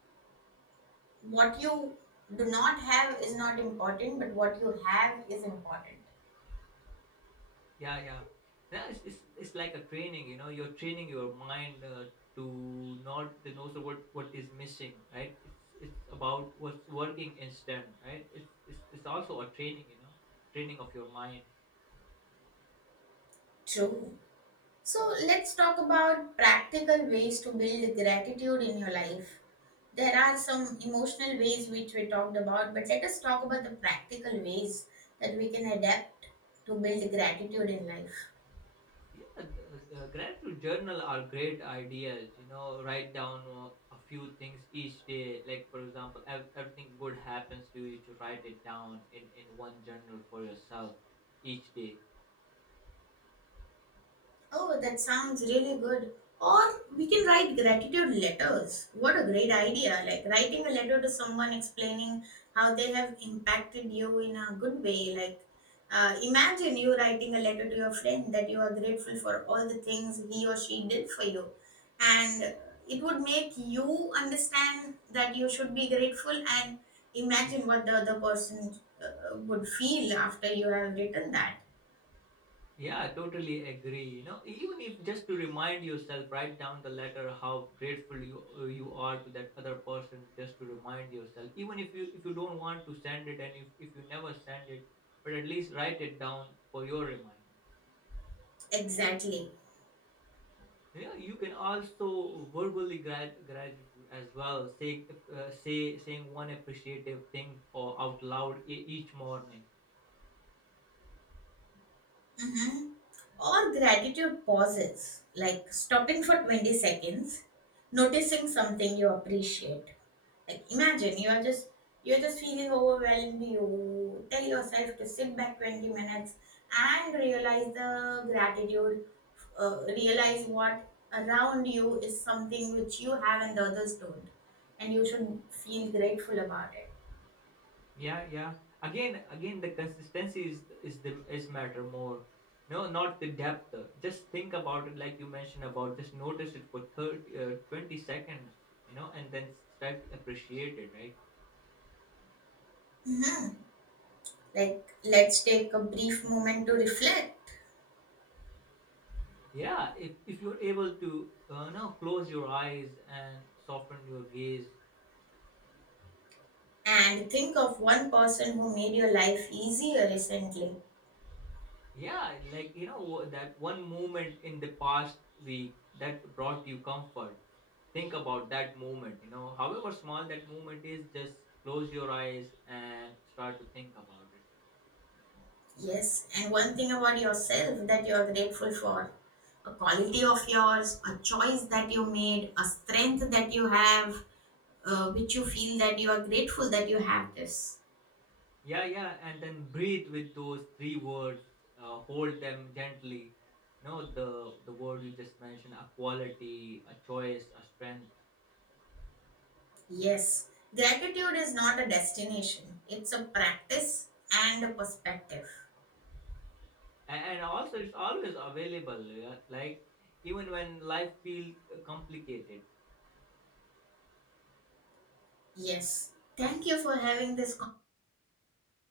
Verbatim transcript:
What you do not have is not important, but what you have is important. Yeah, yeah, yeah. It's, it's, it's like a training, you know. You're training your mind uh, to not the knows of what what is missing, right? It's it's about what's working instead, right? It's it's, it's also a training, you know, training of your mind. True. So let's talk about practical ways to build gratitude in your life. There are some emotional ways which we talked about, but let us talk about the practical ways that we can adapt to build gratitude in life. Yeah, the, the gratitude journal are great ideas. You know, write down uh, a few things each day. Like for example, ev- everything good happens to you, to write it down in in one journal for yourself each day. Oh, that sounds really good. Or we can write gratitude letters. What a great idea! Like writing a letter to someone explaining how they have impacted you in a good way. Like, uh, imagine you writing a letter to your friend that you are grateful for all the things he or she did for you. And it would make you understand that you should be grateful, and imagine what the other person uh, would feel after you have written that. Yeah, I totally agree. You know, even if just to remind yourself, write down the letter how grateful you uh, you are to that other person. Just to remind yourself, even if you if you don't want to send it, and if if you never send it, but at least write it down for your reminder. Exactly. Yeah, you can also verbally grat- gratitude as well. Say uh, say saying one appreciative thing or out loud e- each morning. Mhm. Or gratitude pauses, like stopping for twenty seconds, noticing something you appreciate. Like imagine you are just you're just feeling overwhelmed. You tell yourself to sit back twenty minutes and realize the gratitude, uh, realize what around you is something which you have and the others don't. And you should feel grateful about it. Yeah, yeah. Again, again, the consistency is is the is matter more. No, not the depth. Just think about it, like you mentioned about. Just notice it for thirty, uh, twenty seconds, you know, and then start to appreciate it, right? Mhm. Like, let's take a brief moment to reflect. Yeah, if if you're able to, uh, now close your eyes and soften your gaze. And think of one person who made your life easier recently. Yeah, like you know that one moment in the past week that brought you comfort. Think about that moment, you know, however small that moment is, just close your eyes and start to think about it. Yes, and one thing about yourself that you're grateful for, a quality of yours, a choice that you made, a strength that you have, uh, which you feel that you are grateful that you have this. Yeah, yeah, and then breathe with those three words. Uh, hold them gently. You know, the the word you just mentioned: a quality, a choice, a strength. Yes, gratitude is not a destination, it's a practice and a perspective. A- and also it's always available. Yeah? Like even when life feels complicated. Yes, thank you for having this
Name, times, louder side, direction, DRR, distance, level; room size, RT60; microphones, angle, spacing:
voice 1, 1.2-1.9 2.3-5.9 23.7-24.1 24.9-29.3 30.0-34.8 35.2-36.0 36.7-38.2 54.5-56.1 56.4-65.3 65.9-71.5 72.0-76.7 77.1-78.7 79.0-81.5 98.7-99.5 112.4-112.9 113.4-117.4 117.9-119.8 120.7-121.6 122.0-126.2 126.7-129.0 129.5-130.8 131.1-134.2 134.8-135.4 135.6-136.8 153.0-153.5 154.5-154.7 155.0-157.6 166.8-170.7 185.8-189.1 189.8-194.2 194.8-197.7 209.9-210.4 210.7-213.9 214.3-215.6 225.6-226.0 226.4-227.6, right 2 dB, 80° right, -2 dB, 1.3 m, -29 dB
voice 2, 7.8-8.2 8.7-12.1 12.4-15.3 15.7-20.1 20.5-21.4 39.1-43.7 44.1-50.9 51.4-51.9 82.8-93.6 93.9-94.8 95.2-97.4 100.9-105.0 105.3-109.6 138.0-138.6 138.8-142.2 142.7-148.5 148.9-149.5 149.8-150.0 150.3-151.1 159.5-164.7 171.9-175.7 175.9-177.3 177.9-181.3 181.6-184.3 198.6-201.4 201.8-203.3 203.8-208.1 217.1-219.7 220.2-222.6, right 1 dB, 10° right, -3 dB, 0.7 m, -40 dB
2.8 x 2.7 x 2.5 m, 0.34 s
head